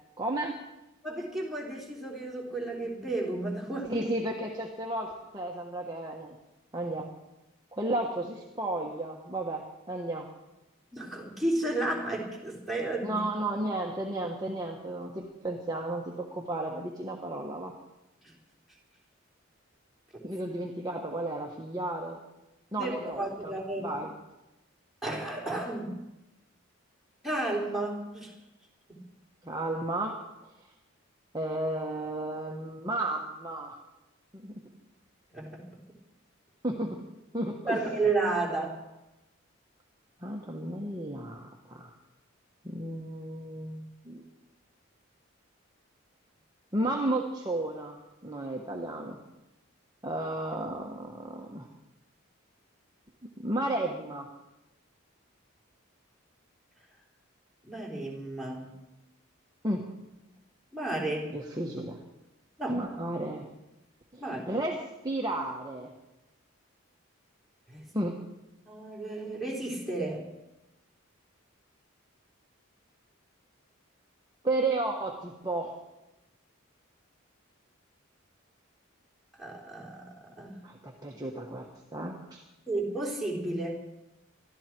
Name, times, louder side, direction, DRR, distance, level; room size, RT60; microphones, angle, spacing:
voice 1, 0.2-0.6 3.9-6.3 6.7-7.1 7.7-10.3 13.0-17.8 20.2-22.2 22.7-24.1 29.4-30.2 31.3-33.7 34.4-34.5 36.6-37.0 37.3-37.8 40.2-41.9 42.6-44.2 46.7-49.2 50.0-51.7 53.2-54.3 59.6-59.9 61.3-62.0 62.7-63.5 64.1-65.9 67.9-68.3 74.4-75.7 80.6-81.7 81.9-82.4, right 1 dB, 20° right, 0 dB, 1.3 m, -33 dB
voice 2, 1.0-4.0 10.9-13.2 20.1-20.2 22.8-23.9 25.0-25.9 27.2-28.3 28.9-29.0 35.3-35.6 37.7-38.8 57.6-58.7 60.7-61.3 62.6-63.0 64.2-64.4 67.7-67.8 68.7-70.3 79.4-80.6 82.7-83.7, right 2 dB, ahead, -1 dB, 3.4 m, -32 dB
22.5 x 13.5 x 4.5 m, 0.97 s
head